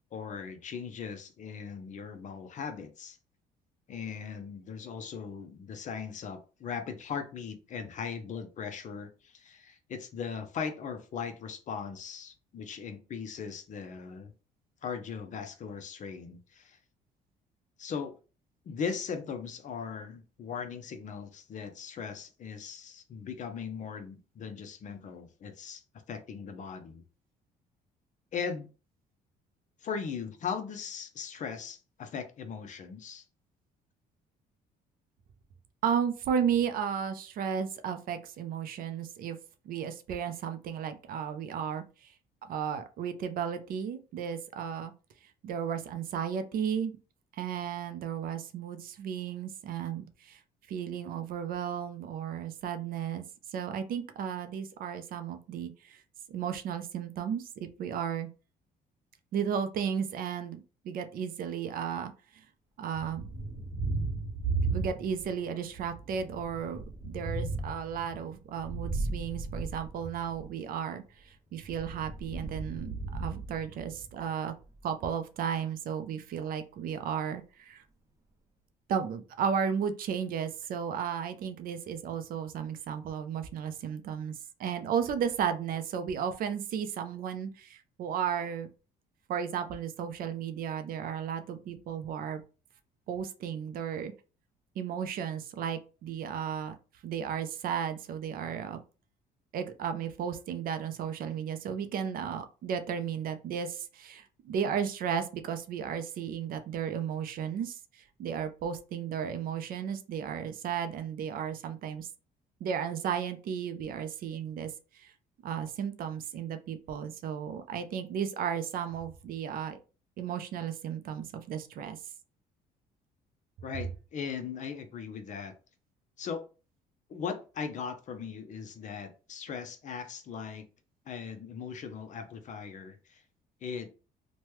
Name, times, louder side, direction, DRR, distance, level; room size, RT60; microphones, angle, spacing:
voice 1, 0.1-3.2 3.9-14.3 14.8-16.8 17.8-18.1 18.7-25.8 26.1-27.0 28.3-28.7 29.8-33.2 123.6-125.5 126.2-126.4 127.1-130.7 131.1-133.2 133.6-133.9, left 6 dB, 45° left, 7 dB, 0.6 m, -39 dB
voice 2, 35.8-39.4 39.6-42.1 42.5-44.9 45.4-47.0 47.4-50.4 50.7-53.2 53.5-56.0 56.3-58.3 59.3-62.4 62.8-63.3 64.6-74.5 74.8-77.8 78.9-84.3 84.6-88.7 89.3-92.4 93.1-94.1 94.8-96.8 97.0-98.8 99.5-112.1 112.6-115.1 115.4-119.8 120.2-122.0, right 8 dB, 60° right, 9 dB, 0.5 m, -34 dB
Thunder, 62.9-65.4 65.7-70.5 71.6-74.2, right 3 dB, 20° right, 0.6 m, -36 dB
3.0 x 2.2 x 3.0 m, 0.34 s
cardioid pair, 110°, 17 cm